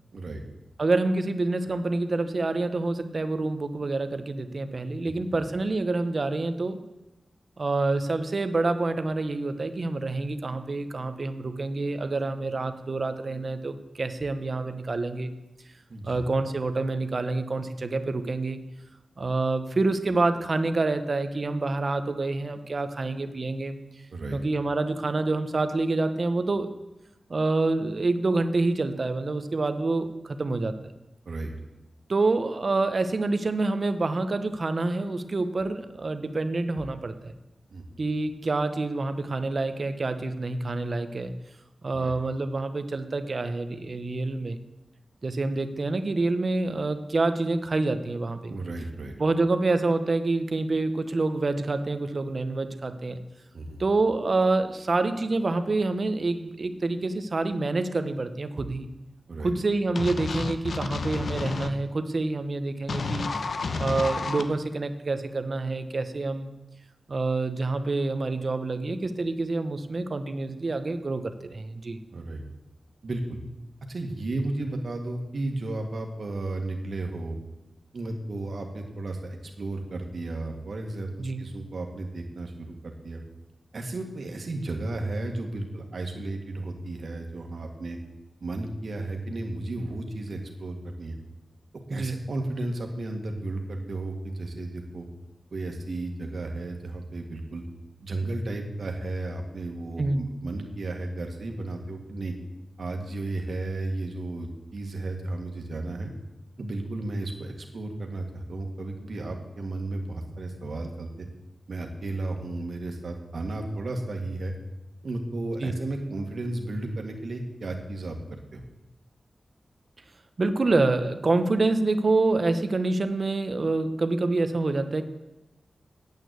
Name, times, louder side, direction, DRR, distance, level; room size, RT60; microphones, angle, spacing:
voice 1, 0.8-6.8 7.6-15.3 16.0-18.6 19.2-23.8 24.3-26.7 27.3-30.8 32.1-37.3 38.0-41.3 41.8-44.6 45.2-48.5 49.2-53.2 53.8-58.9 59.4-63.3 63.8-66.5 67.1-72.0 81.2-81.4 91.9-92.2 100.0-100.3 115.6-115.7 120.4-125.0, right 3 dB, 45° right, 9 dB, 1.0 m, -27 dB
voice 2, 5.0-5.4 15.9-16.2 24.1-24.4 31.3-31.5 37.7-37.8 41.9-42.1 48.5-49.1 53.5-53.8 59.3-59.5 72.1-72.4 73.0-73.4 73.9-77.4 77.9-83.2 83.7-88.0 88.4-91.2 91.9-95.1 95.5-97.6 98.0-102.4 102.8-106.1 106.6-111.3 111.7-114.5 115.0-118.2 118.5-118.6, right 2 dB, 60° right, 3 dB, 1.9 m, -33 dB
sound 1, 59.9-61.7 62.9-64.4, left 4 dB, 75° left, 0.9 m, -30 dB
9.4 x 8.6 x 8.2 m, 0.99 s
wide cardioid pair, 125°, 0 cm